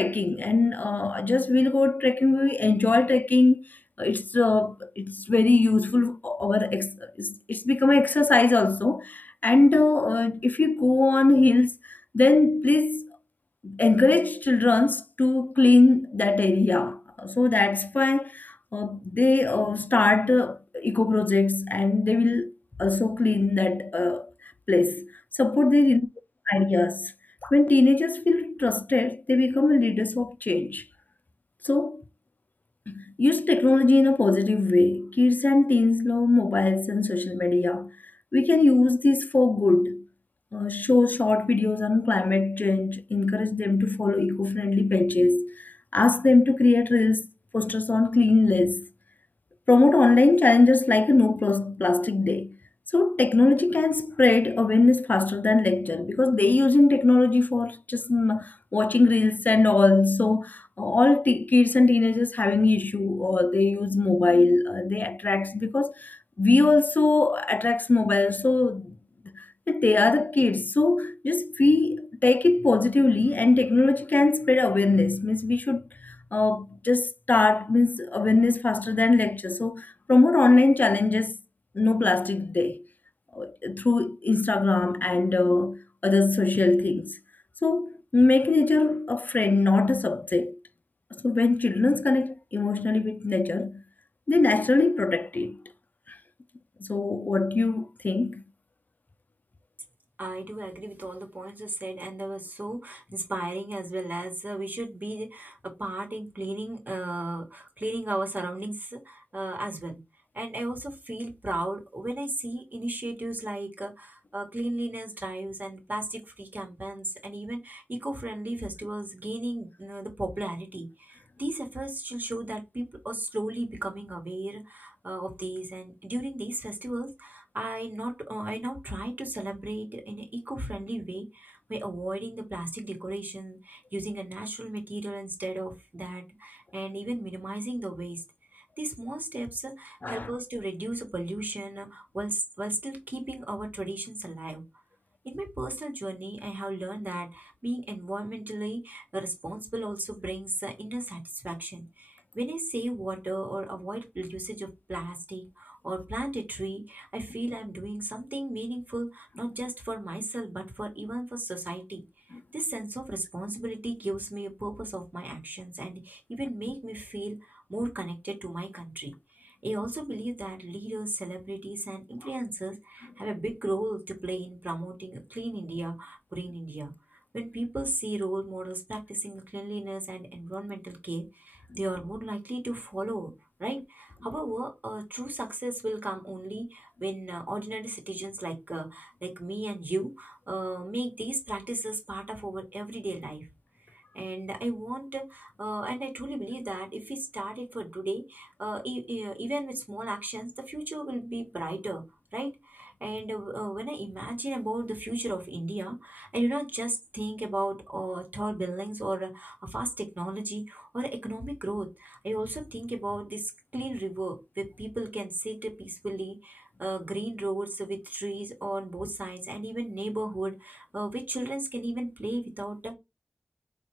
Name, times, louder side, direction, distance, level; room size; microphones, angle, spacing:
voice 1, 0.0-3.6 4.0-13.1 13.6-22.5 22.8-24.3 24.7-25.1 25.4-26.1 26.5-27.1 27.4-30.8 31.6-32.0 32.9-37.9 38.3-40.0 40.5-47.3 47.5-48.9 49.7-52.6 52.9-68.9 69.3-81.4 81.7-82.8 83.3-87.2 87.6-90.6 91.2-93.8 94.3-95.6 96.1-96.2 96.8-98.4 140.0-140.3, left 3 dB, 50° left, 0.3 m, -22 dB
voice 2, 100.2-110.0 110.3-138.2 138.5-144.6 145.2-162.0 162.5-183.3 183.6-193.5 193.9-202.0 202.3-222.9, right 1 dB, 55° right, 1.2 m, -35 dB
4.2 x 2.3 x 3.0 m
wide cardioid pair, 50°, 4 cm